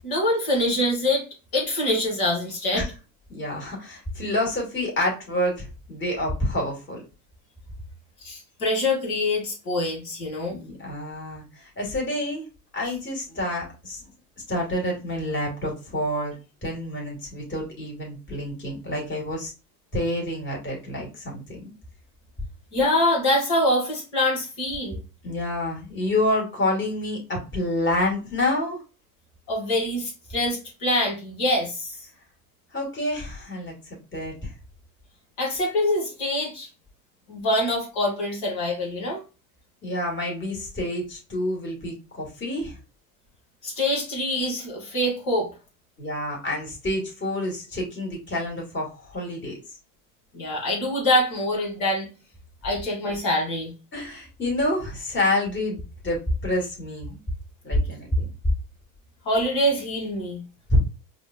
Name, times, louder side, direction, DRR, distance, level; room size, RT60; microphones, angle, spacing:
voice 1, 0.0-1.2 1.5-2.9 8.2-10.6 22.7-25.0 29.5-32.0 35.4-36.7 37.3-39.2 43.6-45.5 50.3-52.1 52.6-53.7 59.3-60.4, left 1 dB, 55° left, -3 dB, 2.0 m, -25 dB
voice 2, 3.3-7.0 10.5-12.5 12.7-14.1 14.5-16.4 16.6-19.5 19.9-21.7 25.2-28.8 32.7-33.7 34.1-34.5 39.8-42.7 46.0-49.6 53.9-57.2 57.6-58.3 60.7-60.8, left 1 dB, 25° left, -1 dB, 2.2 m, -28 dB
5.0 x 2.9 x 2.2 m, 0.31 s
hypercardioid pair, 90°, 47 cm